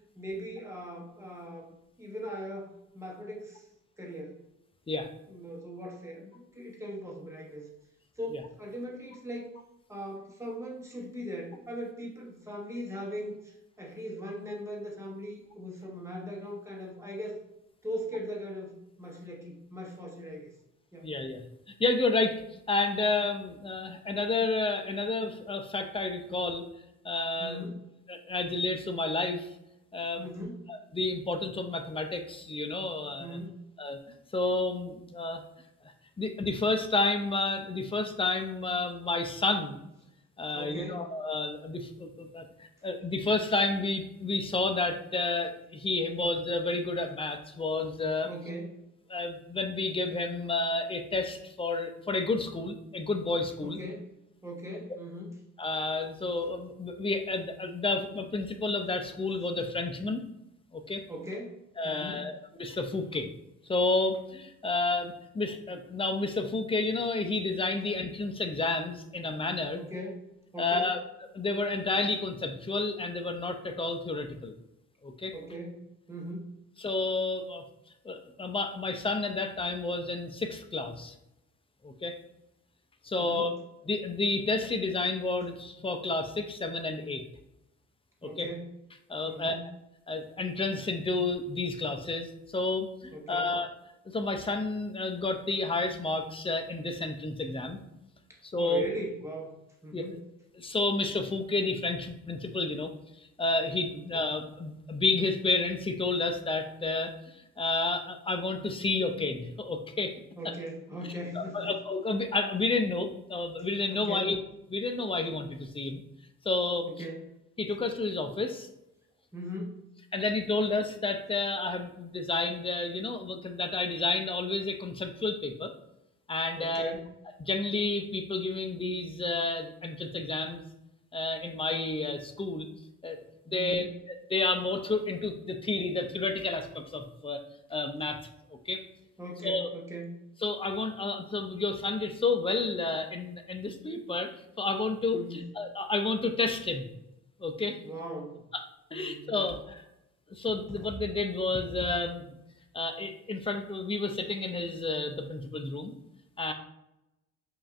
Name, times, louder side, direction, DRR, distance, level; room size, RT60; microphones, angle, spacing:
voice 1, 0.1-3.7 4.0-4.4 5.3-7.7 8.2-9.5 9.9-17.4 17.8-18.7 19.0-20.5 20.9-21.1 27.4-27.8 30.2-30.6 33.2-33.6 40.5-41.1 48.2-48.8 53.6-54.1 54.4-55.3 61.1-62.3 69.7-71.0 75.3-76.5 83.2-83.6 88.2-88.7 89.3-89.7 93.1-93.5 98.3-99.5 99.8-100.2 103.9-104.0 110.4-111.7 113.9-114.4 116.8-117.2 119.3-119.8 126.5-127.1 133.5-134.0 139.2-140.1 145.1-145.4 147.8-148.4 148.9-149.4, equal, 10° right, -1 dB, 1.1 m, -40 dB
voice 2, 21.0-21.4 21.8-22.4 22.7-26.7 27.0-27.6 28.1-29.5 29.9-30.2 30.7-33.4 33.8-34.0 34.3-35.4 36.2-39.8 40.4-48.3 49.1-53.8 55.6-60.2 60.7-61.0 61.8-63.3 63.7-69.8 70.6-71.0 71.3-74.5 75.0-75.3 76.8-77.6 78.0-81.1 81.8-82.1 83.0-83.5 83.9-87.3 88.2-88.5 89.1-89.6 90.1-93.7 94.1-97.8 98.4-98.9 99.9-100.2 100.6-102.9 103.4-110.1 110.4-110.5 111.4-114.4 114.7-116.0 116.4-116.9 117.6-118.7 120.1-125.7 126.3-126.9 127.4-130.7 131.1-132.7 133.0-133.2 133.5-137.4 137.7-138.2 138.7-138.8 139.4-139.7 140.4-144.3 144.6-146.9 147.4-147.8 148.5-148.6 148.9-149.8 150.3-152.3 152.7-155.9 156.4-156.5, left 3 dB, 20° left, 6 dB, 0.5 m, -31 dB
5.3 x 2.6 x 2.5 m, 0.88 s
cardioid pair, 90°, 30 cm